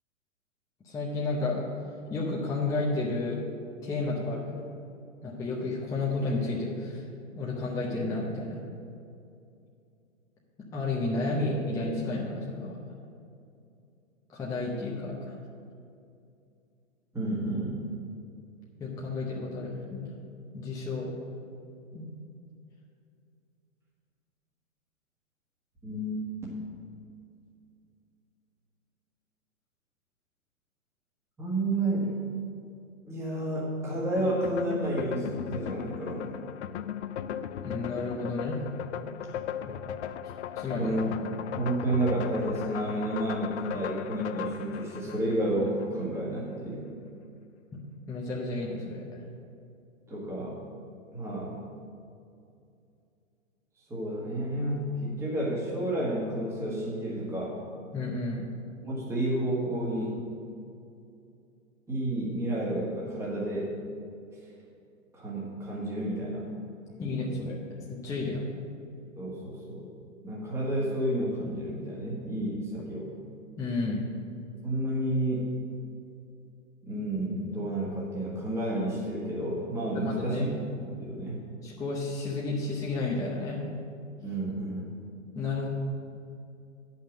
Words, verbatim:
最近なんか、よく考えてるテーマとかある。なんかよくこのことについて俺考えてるな、みたいな。ある意味悩みみたいに近いのかな、それは。課題っていうか、うんうん。よく考えてることある。事象。うん。考える。いやー、課題は考えないようにするっていうのがあるから。なるほどね。つまり、その、本当になんか大切な目の前の課題、ポイントに集中して、それ以外は考えないっていう。めちゃめちゃいいね、それ。とか、まあ、そうだね。結局、だから将来の可能性を信じるとか、うんうもうちょっといい方向に、いい未来を体で感感じるみたいな。ん。いいね、それ。めっちゃいいやそうそうそう。なんか体でそういうのを感じるみたいなね。いい先を。ん。うん。そんなに、うん、どうなるかっていうのは考えないようにしてるけど、まあ難しい頭でね、けどね。思考しすぎ、しすぎないみたいなね。うんうん。なる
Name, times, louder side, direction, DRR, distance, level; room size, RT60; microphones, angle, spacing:
voice 1, 0.8-1.6 2.1-3.4 3.8-4.6 5.2-7.0 7.3-8.6 10.7-12.8 14.3-15.3 18.8-20.0 20.5-21.1 21.9-22.1 37.6-38.6 39.7-39.8 40.2-40.9 48.1-49.2 57.9-58.5 67.0-68.4 73.6-74.0 79.9-80.4 81.6-83.6 85.3-85.7, left 3 dB, 10° left, -4 dB, 0.8 m, -32 dB
voice 2, 17.1-17.8 25.8-26.2 31.4-32.2 33.1-36.2 40.8-41.1 41.6-46.9 50.1-50.6 51.1-51.5 53.9-57.6 58.8-60.2 61.9-63.7 65.1-66.5 69.2-69.9 70.2-73.1 74.6-75.5 76.8-80.5 80.7-81.4 84.2-85.0, right 1 dB, 5° right, -5 dB, 1.6 m, -31 dB
sound 1, 34.2-45.9, left 9 dB, 60° left, 0.5 m, -37 dB
8.8 x 5.7 x 7.2 m, 2.5 s
hypercardioid pair, 130°, 39 cm